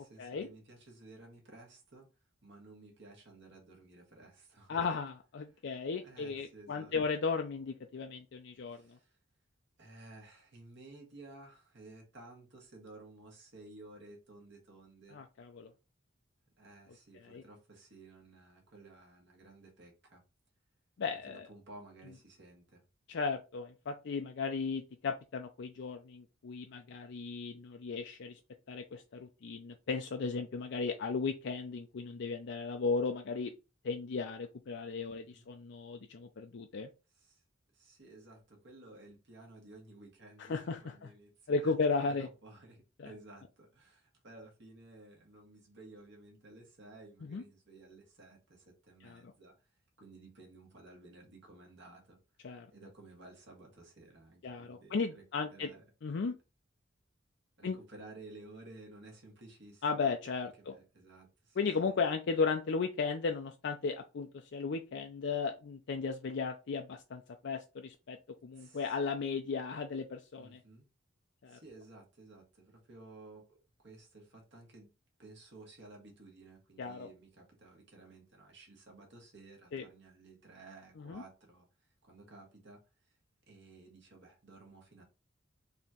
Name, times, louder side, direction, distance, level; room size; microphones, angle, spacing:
voice 1, 0.0-2.1 2.4-4.8 5.5-5.7 6.0-7.0 8.6-9.2 9.8-15.2 16.6-20.2 21.1-22.8 35.1-35.5 37.1-37.4 37.7-41.7 42.1-49.7 50.0-52.2 52.7-55.9 57.6-60.1 60.4-61.6 61.8-62.0 68.5-69.0 70.4-70.9 71.5-74.9 75.2-81.7 82.0-82.8 83.5-85.0, right 2 dB, 65° right, 1.8 m, -55 dB
voice 2, 4.7-9.0 15.1-15.7 17.3-17.4 21.0-21.5 23.1-28.4 28.7-33.5 33.8-36.9 40.4-41.1 41.5-42.3 43.0-43.1 47.2-47.4 49.0-49.3 52.4-52.7 54.4-55.7 56.0-56.4 57.6-57.8 59.8-60.8 61.6-68.2 68.4-70.6 71.4-71.6 76.8-77.1 79.7-79.8 81.0-81.2, left 4 dB, 65° left, 0.5 m, -35 dB
4.2 x 2.9 x 3.7 m
head